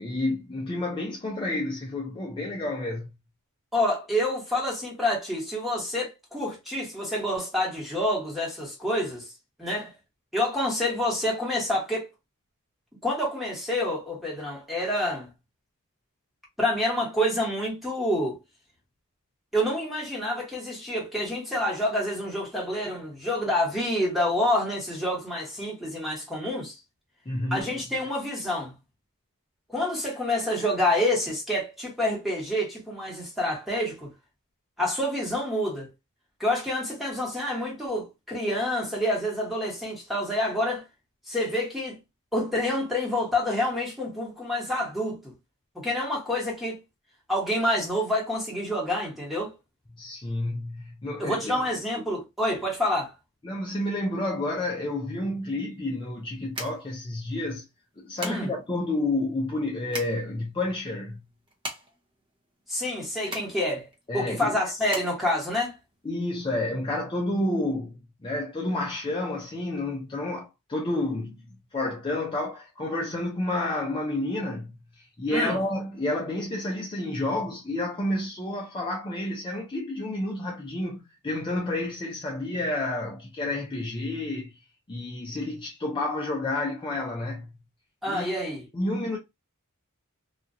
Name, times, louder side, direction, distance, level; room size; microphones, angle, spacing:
voice 1, 0.0-3.1 27.3-27.7 50.0-51.5 53.4-57.6 58.0-61.2 64.1-64.5 66.0-71.4 71.7-84.5 84.9-87.5 88.1-88.3 88.7-89.2, left 2 dB, 20° left, 0.5 m, -30 dB
voice 2, 3.7-9.2 9.6-9.9 10.3-12.1 13.0-15.3 16.6-18.4 19.5-26.7 27.5-28.7 29.7-34.1 34.8-35.9 36.4-40.8 41.3-42.0 42.3-45.3 45.7-46.8 47.3-49.5 51.2-53.1 58.2-58.5 62.7-63.9 64.1-65.8 75.3-75.6 88.0-88.7, left 1 dB, ahead, 1.2 m, -28 dB
sound 1, 55.1-66.3, right 1 dB, 20° right, 0.7 m, -41 dB
2.9 x 2.4 x 2.6 m
head